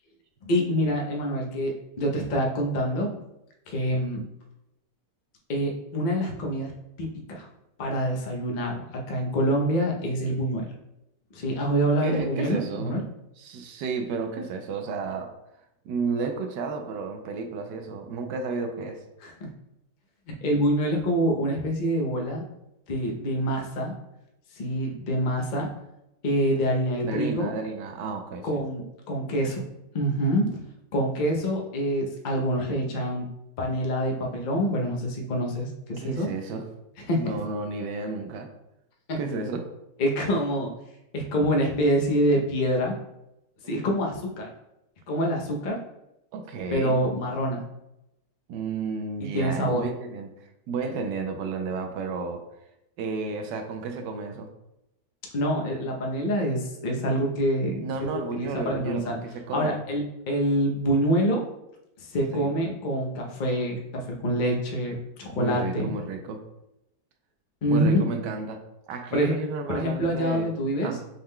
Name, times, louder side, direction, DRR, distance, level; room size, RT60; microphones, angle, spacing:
voice 1, 0.4-3.2 3.7-4.2 5.5-6.7 7.0-7.5 7.8-8.8 9.1-10.7 11.3-13.0 19.2-19.3 20.4-22.4 22.9-23.9 24.6-25.7 26.2-27.5 28.4-29.6 29.9-30.6 30.9-33.3 33.6-36.3 37.1-37.2 39.1-39.2 40.0-40.7 41.1-42.9 43.7-44.5 45.1-45.8 46.7-47.6 49.2-49.8 55.3-57.8 58.4-59.1 59.5-61.4 62.0-65.8 67.6-68.0 69.1-69.3 69.7-71.0, equal, 85° left, 0 dB, 0.4 m, -26 dB
voice 2, 12.0-13.0 13.4-15.3 15.8-19.0 27.0-28.6 36.0-36.7 37.2-38.5 39.2-39.7 43.6-43.7 46.3-47.0 48.5-50.4 50.7-52.4 53.0-54.5 57.8-59.8 62.3-62.6 65.3-66.4 67.7-70.5 70.8-71.0, right 4 dB, 80° right, 5 dB, 1.2 m, -32 dB
5.6 x 2.2 x 3.6 m, 0.88 s
omnidirectional pair, 1.9 m